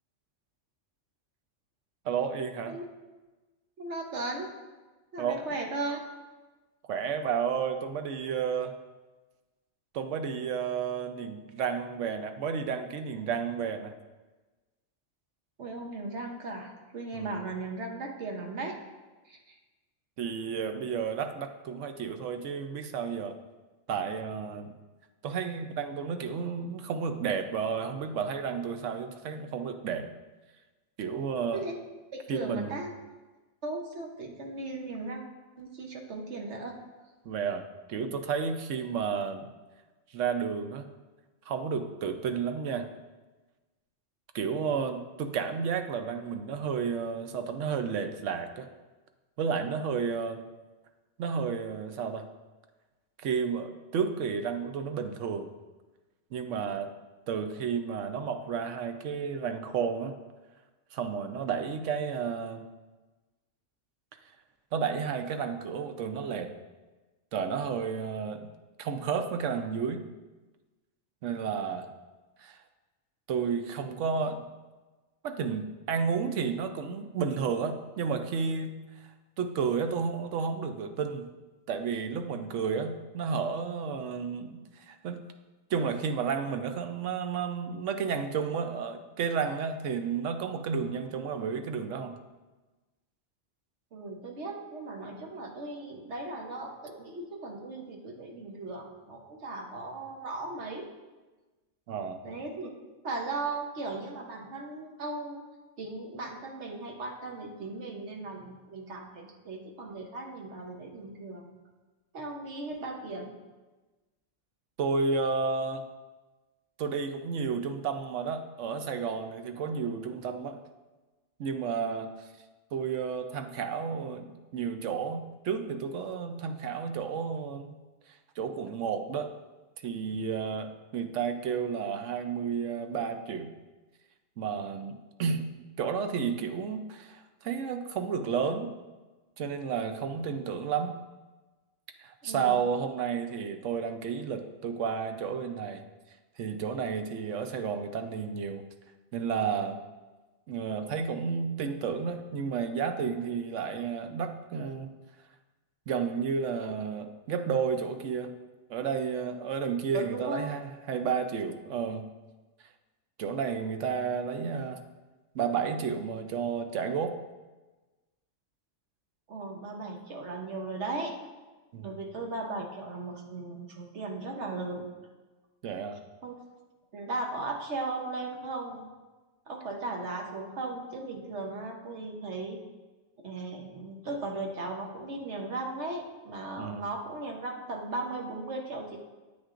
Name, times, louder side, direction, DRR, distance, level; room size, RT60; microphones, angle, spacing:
voice 1, 2.0-2.8 5.2-5.5 6.9-8.7 9.9-13.9 17.1-17.4 20.2-23.4 23.9-24.8 25.2-30.1 31.0-31.6 32.3-32.7 37.2-39.5 40.1-40.9 41.5-42.9 44.3-48.7 49.4-50.4 51.2-52.3 53.2-55.5 56.3-56.9 57.3-60.1 60.9-62.7 64.7-66.5 67.3-68.5 68.8-70.0 71.2-71.9 72.4-72.6 73.3-74.5 75.2-81.3 81.7-85.2 85.7-92.2 101.9-102.2 114.8-115.8 116.8-120.6 121.4-122.1 122.7-127.8 128.4-129.3 129.8-133.5 134.4-135.5 135.8-138.8 139.4-140.9 142.0-145.8 146.4-148.6 149.1-149.8 150.5-154.9 155.9-158.3 158.7-162.1 163.2-164.8 165.3-167.2 171.7-171.9 175.6-176.0 186.6-186.8, right 6 dB, 90° right, 7 dB, 1.0 m, -32 dB
voice 2, 3.8-4.5 5.1-6.0 15.6-18.8 19.3-19.6 31.5-31.7 32.1-32.9 33.6-35.2 35.6-36.7 93.9-100.9 102.2-102.7 103.0-105.4 105.8-111.5 112.1-113.3 142.2-142.6 159.9-160.5 169.3-171.1 171.8-174.9 176.2-176.3 176.9-178.9 179.5-182.6 183.2-189.0, right 2 dB, 70° right, 2 dB, 1.2 m, -37 dB
9.5 x 8.1 x 2.5 m, 1.2 s
omnidirectional pair, 1.2 m